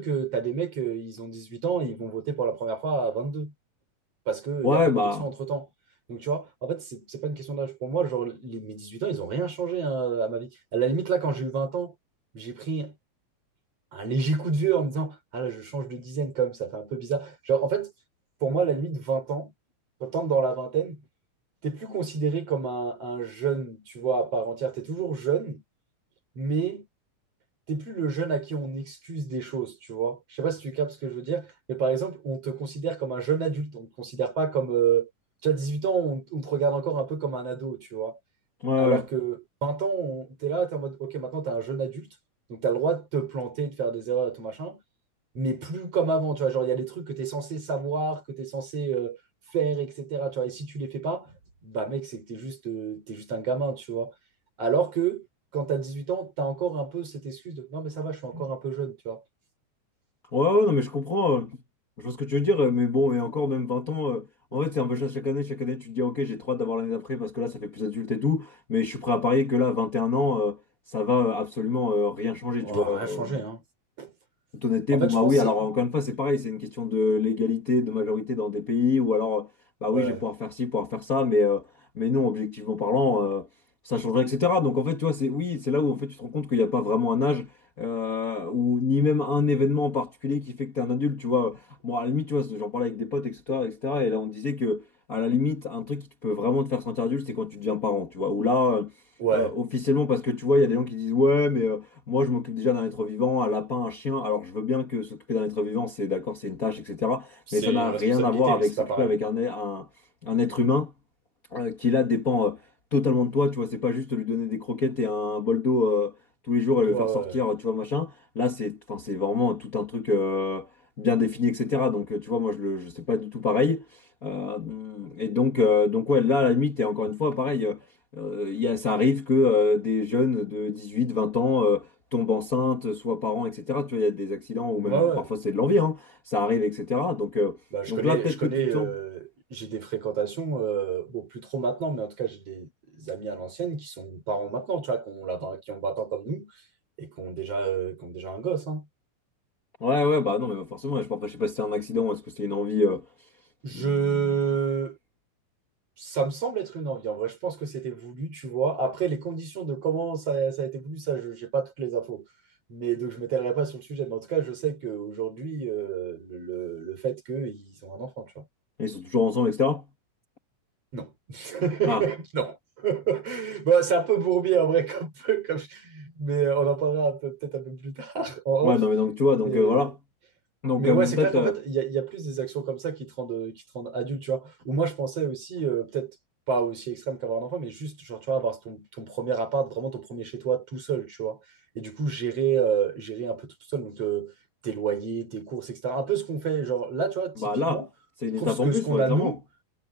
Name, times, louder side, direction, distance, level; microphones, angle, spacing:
voice 1, 0.0-3.5 4.3-5.7 6.1-11.9 12.4-12.9 13.9-17.9 18.4-19.5 20.0-21.0 21.6-25.6 26.4-26.9 27.7-35.1 35.4-38.2 38.8-42.1 42.5-44.8 45.4-49.2 49.5-51.3 51.6-54.1 54.6-55.3 55.5-59.2 72.6-73.6 74.0-74.1 74.9-75.5 79.9-80.2 99.2-99.6 107.5-109.1 116.9-117.4 134.8-135.3 137.7-142.7 143.0-146.5 147.0-148.9 153.6-155.0 156.0-162.3 162.7-168.5 170.9-178.8 179.4-179.8 180.8-186.1 186.5-191.4 191.8-194.3 194.6-197.9 198.4-199.4, right 6 dB, 50° right, 5.4 m, -28 dB
voice 2, 4.6-5.2 38.6-39.0 60.3-61.6 62.0-70.6 70.9-73.4 74.5-79.5 79.8-81.7 81.9-83.5 83.8-87.5 87.8-94.8 95.1-98.9 99.3-109.9 110.2-110.9 111.5-112.6 112.9-116.1 116.5-120.7 121.0-123.8 124.2-127.8 128.1-137.6 137.9-138.9 149.8-153.0 153.7-154.3 168.8-169.9 171.8-172.0 178.6-179.9 180.6-181.6 197.4-197.8 198.2-199.3, left 4 dB, 35° left, 1.7 m, -25 dB
omnidirectional pair, 3.7 m